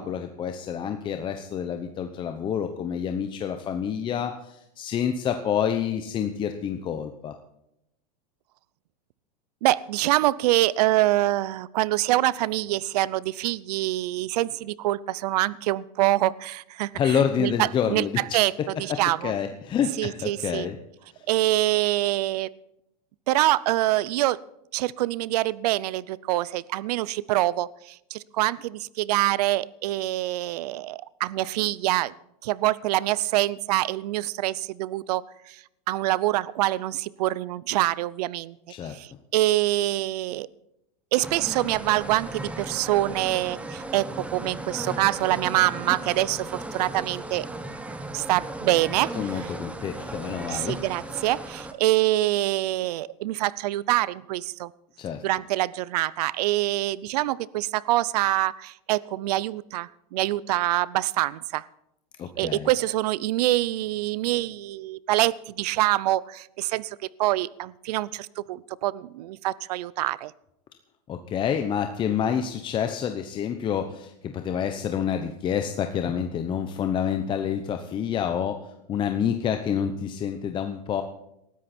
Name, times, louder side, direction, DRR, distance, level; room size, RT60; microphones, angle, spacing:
voice 1, 0.0-7.3 16.9-18.4 19.2-20.8 21.1-21.2 38.7-39.0 49.1-50.8 55.0-55.2 62.2-62.7 71.1-81.0, left 8 dB, 25° left, 7 dB, 0.9 m, -28 dB
voice 2, 9.6-18.5 18.8-19.3 20.0-20.7 21.3-22.5 23.3-24.4 24.7-32.1 32.4-38.6 38.8-40.5 41.1-47.5 48.1-49.5 50.5-54.7 55.2-61.7 62.4-70.3, right 16 dB, 70° right, 22 dB, 0.6 m, -25 dB
sound 1, 41.2-51.7, right 2 dB, 5° right, 1.0 m, -36 dB
19.0 x 13.0 x 4.4 m, 0.81 s
supercardioid pair, 145°, 21 cm